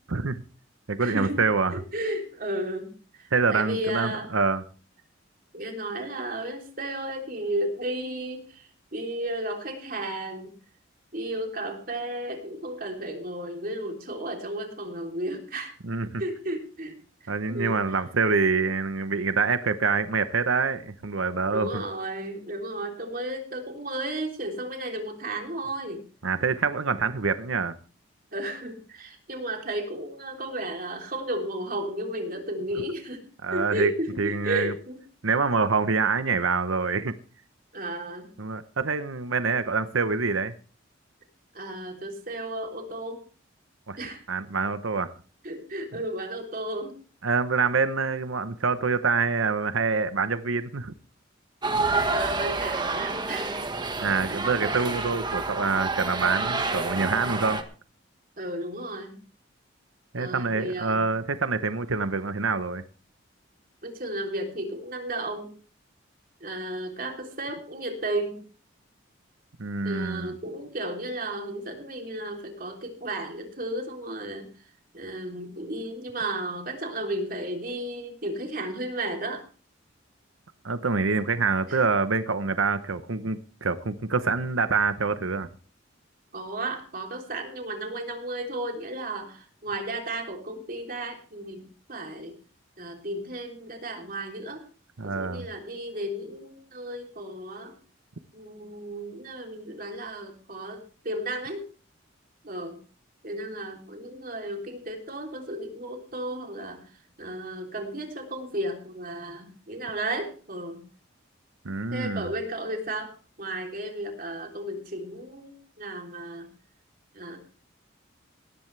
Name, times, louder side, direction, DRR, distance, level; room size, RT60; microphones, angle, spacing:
voice 1, 0.1-0.4 0.9-1.8 3.3-4.6 15.8-16.2 17.3-21.8 26.2-27.7 33.4-33.9 34.2-34.7 35.2-37.1 38.4-40.5 43.9-44.0 44.3-45.1 47.2-50.9 54.0-57.6 60.1-62.8 69.6-70.3 80.6-85.5 95.0-95.4 111.6-112.3, right 4 dB, 90° right, 11 dB, 1.0 m, -26 dB
voice 2, 1.0-1.4 1.7-4.3 5.5-10.5 11.1-15.7 16.2-16.9 17.2-17.8 21.5-26.0 28.3-33.2 33.5-35.0 37.7-38.3 41.5-43.2 44.0-44.2 45.4-46.9 52.1-53.6 54.2-54.3 58.4-59.2 60.2-61.0 63.8-65.5 66.4-68.4 69.8-74.5 74.9-79.4 81.7-81.8 86.3-92.3 92.8-94.6 95.0-97.7 98.3-101.6 102.4-102.8 103.2-106.8 107.2-110.8 111.9-113.1 113.4-116.5 117.1-117.4, right 1 dB, 45° right, 3 dB, 3.3 m, -33 dB
sound 1, 51.6-57.6, right 3 dB, 20° right, 1.4 m, -28 dB
18.5 x 13.5 x 3.4 m, 0.38 s
head